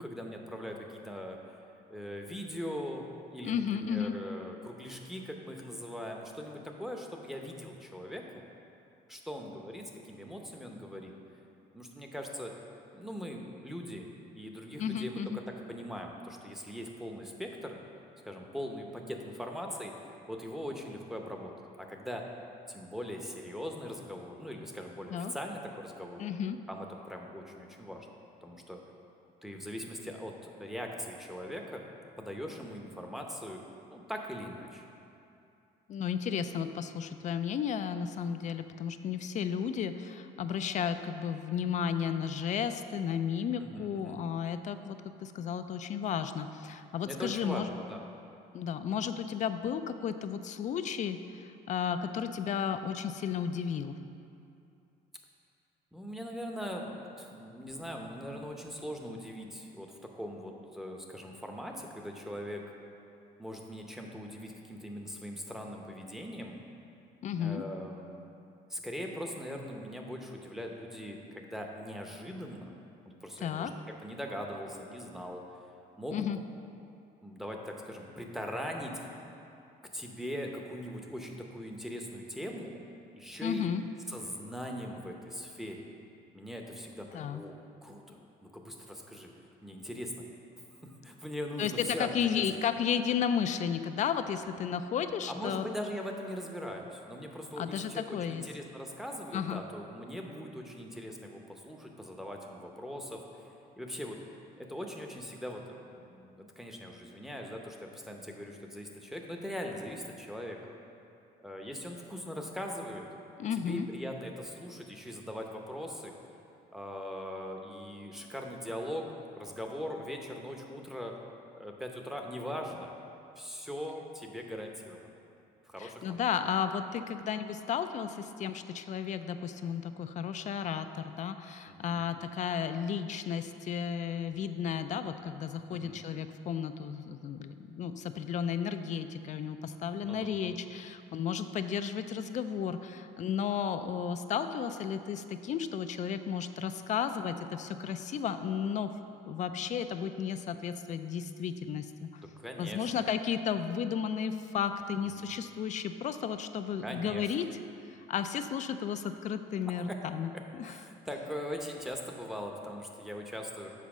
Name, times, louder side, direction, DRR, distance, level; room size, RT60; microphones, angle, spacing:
voice 1, 0.0-1.4 1.9-3.0 3.3-8.4 9.1-11.2 11.7-12.5 12.9-14.1 14.3-15.2 15.7-17.8 18.2-19.9 20.3-21.5 21.8-22.2 22.7-26.2 26.7-28.1 28.4-28.8 29.4-31.8 32.2-33.6 33.9-34.8 43.6-44.2 47.1-48.0 55.9-62.6 63.4-66.6 67.3-68.2 68.7-72.7 73.1-73.7 74.0-75.4 76.0-76.3 77.2-79.0 79.9-82.7 83.2-83.7 84.1-85.9 86.3-89.3 89.6-90.1 91.0-92.8 95.3-103.5 103.8-104.2 104.6-110.6 111.4-113.1 113.5-116.1 116.7-121.1 121.5-122.9 123.4-125.1 125.6-126.2 131.7-132.2 135.7-136.0 140.0-140.5 152.2-153.1 155.0-155.3 156.8-157.3 159.7-160.0 160.6-163.7, equal, ahead, 1 dB, 0.8 m, -41 dB
voice 2, 3.4-4.1 14.8-15.4 25.1-25.3 26.2-26.6 35.9-47.7 48.5-54.0 67.2-67.6 73.4-73.7 76.1-76.4 83.4-83.8 87.1-87.4 91.6-95.7 97.6-98.4 99.3-99.6 113.4-113.9 125.8-148.9 149.3-152.2 152.6-157.5 157.8-160.7, left 8 dB, 45° left, 10 dB, 0.4 m, -33 dB
7.4 x 4.1 x 6.0 m, 2.6 s
cardioid pair, 110°, 17 cm